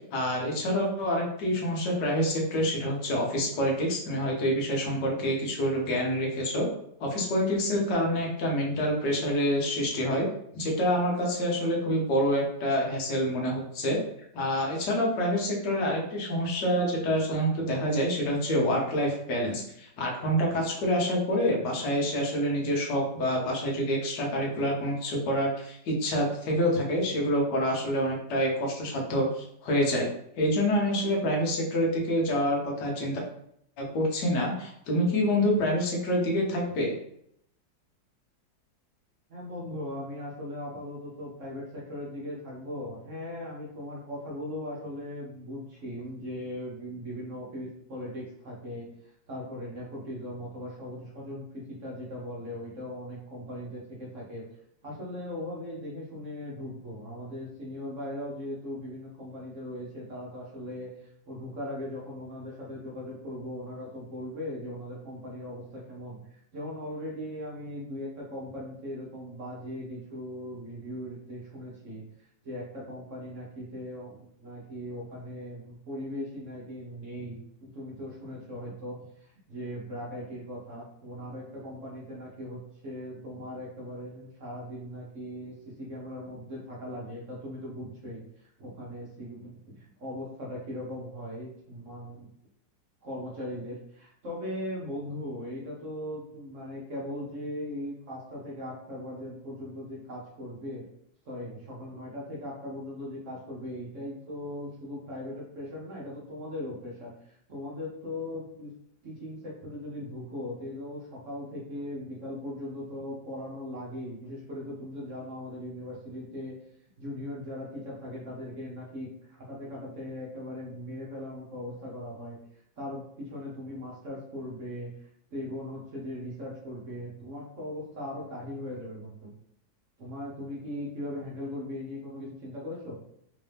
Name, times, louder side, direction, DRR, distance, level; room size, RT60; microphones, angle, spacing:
voice 1, 0.1-6.7 7.0-10.3 10.5-14.0 14.3-30.1 30.4-33.2 33.8-37.0, equal, 70° left, -2 dB, 1.5 m, -27 dB
voice 2, 39.3-54.4 54.8-72.0 72.4-92.3 93.0-100.9 101.2-108.7 109.0-116.6 117.0-122.4 122.8-129.3 130.0-133.0, left 1 dB, 50° right, -3 dB, 1.1 m, -39 dB
3.7 x 2.7 x 3.4 m, 0.70 s
omnidirectional pair, 2.0 m